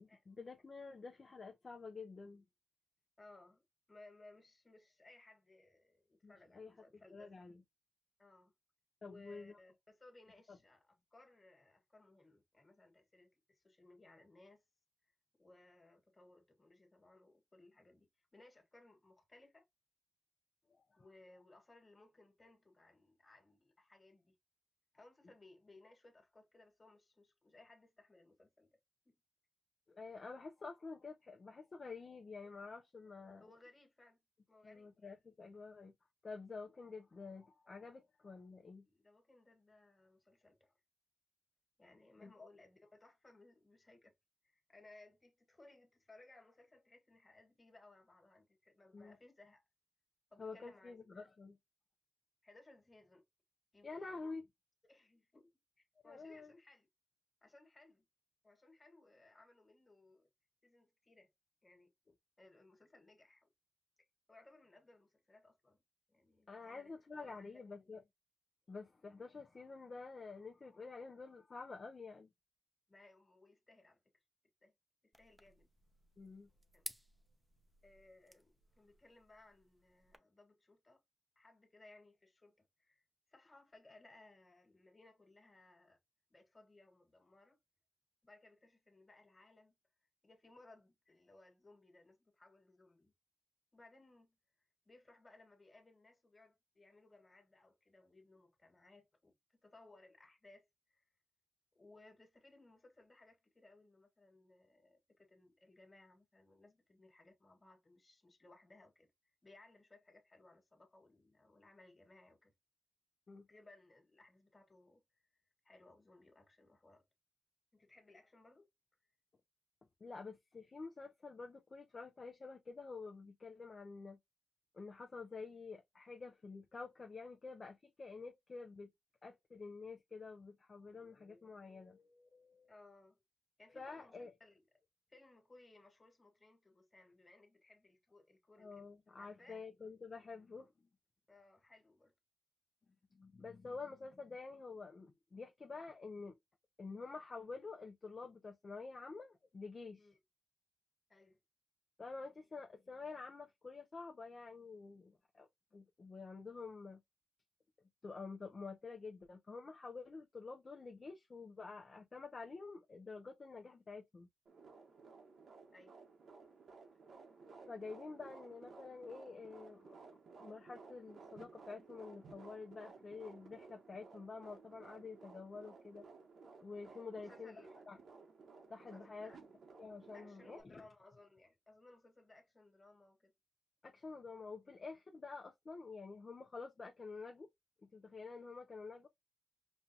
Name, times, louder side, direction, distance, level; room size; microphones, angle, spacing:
voice 1, 0.0-2.4 6.2-6.7 7.1-7.5 9.0-9.5 10.5-10.6 29.9-33.4 34.6-35.9 36.2-38.8 42.2-42.5 48.9-49.1 50.4-51.6 53.8-54.4 56.0-56.5 66.5-68.0 68.7-72.3 76.2-76.5 113.3-113.5 120.0-124.2 124.7-128.9 129.2-132.7 133.7-134.3 138.6-140.7 143.1-146.3 146.8-150.1 152.0-155.5 155.7-157.0 158.0-164.3 167.7-170.0 170.4-176.0 176.6-177.6 177.9-178.0 178.7-179.3 179.8-180.8 183.8-187.5 187.9-189.1, left 4 dB, 40° left, 0.5 m, -49 dB
voice 2, 3.2-3.6 3.9-7.5 8.2-8.5 9.0-14.6 15.0-15.1 15.4-19.7 21.0-24.3 24.9-28.7 29.0-29.2 33.4-34.2 34.5-34.9 38.8-40.7 41.8-44.1 44.4-49.6 50.3-51.3 52.4-53.2 53.7-54.3 54.8-55.5 55.8-56.9 57.4-58.0 58.4-60.3 60.6-61.3 61.6-61.9 62.4-63.5 64.3-65.8 66.1-66.9 67.3-67.9 72.9-74.0 74.6-74.7 75.0-75.7 76.7-76.8 77.8-81.0 81.3-83.0 83.3-86.0 86.3-87.6 88.2-89.7 90.2-93.1 93.7-94.4 94.8-99.3 99.6-101.0 101.7-109.1 109.4-112.5 113.5-115.3 115.6-117.0 117.7-118.7 132.7-133.2 133.6-134.6 135.1-138.8 139.2-139.6 141.3-142.1 150.0-150.2 151.1-151.4 165.7-165.9 177.0-177.8 178.9-179.4 180.1-183.3, left 2 dB, 25° left, 1.6 m, -63 dB
sound 1, 75.1-80.2, right 1 dB, 10° right, 0.6 m, -56 dB
sound 2, 164.5-180.6, right 4 dB, 75° right, 1.1 m, -57 dB
5.3 x 2.3 x 2.7 m
cardioid pair, 95°, 0 cm